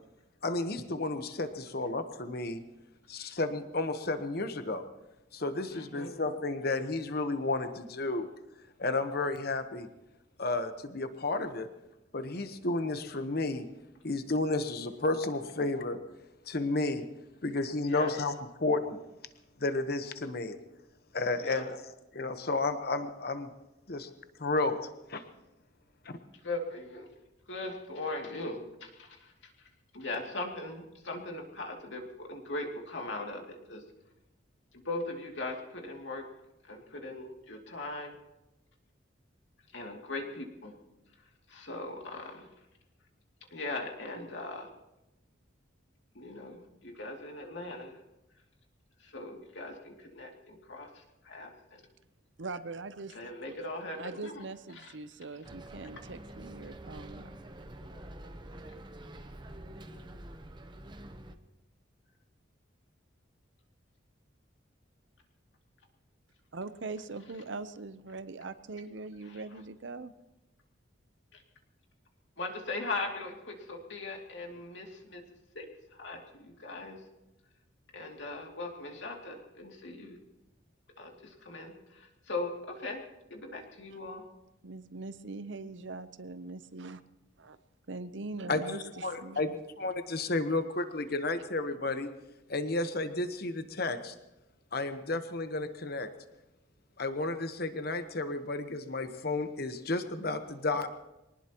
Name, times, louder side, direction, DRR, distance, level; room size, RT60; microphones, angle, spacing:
voice 1, 0.4-2.6 3.1-4.8 5.3-8.3 8.8-9.9 10.4-11.7 12.1-13.6 14.0-16.0 16.5-17.0 17.4-19.0 19.6-20.6 21.1-21.8 22.1-23.5 23.9-24.1 24.4-24.8 25.1-25.2 26.0-26.1 88.5-92.1 92.5-94.1 94.7-96.1 97.0-100.9, left 2 dB, 55° left, 9 dB, 1.1 m, -32 dB
voice 2, 5.7-6.1 17.8-18.1 21.3-21.7 26.4-27.1 27.5-29.5 29.9-33.8 34.7-36.2 36.6-38.1 39.7-40.7 41.5-42.5 43.5-44.7 46.1-48.0 49.0-51.9 53.1-54.3 54.8-54.9 71.3-71.4 72.4-75.2 75.5-75.7 76.0-77.0 77.9-80.2 81.0-83.0 83.3-84.2, left 2 dB, 70° left, 1 dB, 2.7 m, -39 dB
voice 3, 52.4-53.2 54.0-57.6 66.5-70.1 84.6-87.0 87.4-87.6 87.9-89.6, right 3 dB, 75° right, 13 dB, 0.8 m, -42 dB
Bus, 55.4-61.4, right 1 dB, 25° right, 0.9 m, -47 dB
24.0 x 19.0 x 3.0 m, 0.96 s
head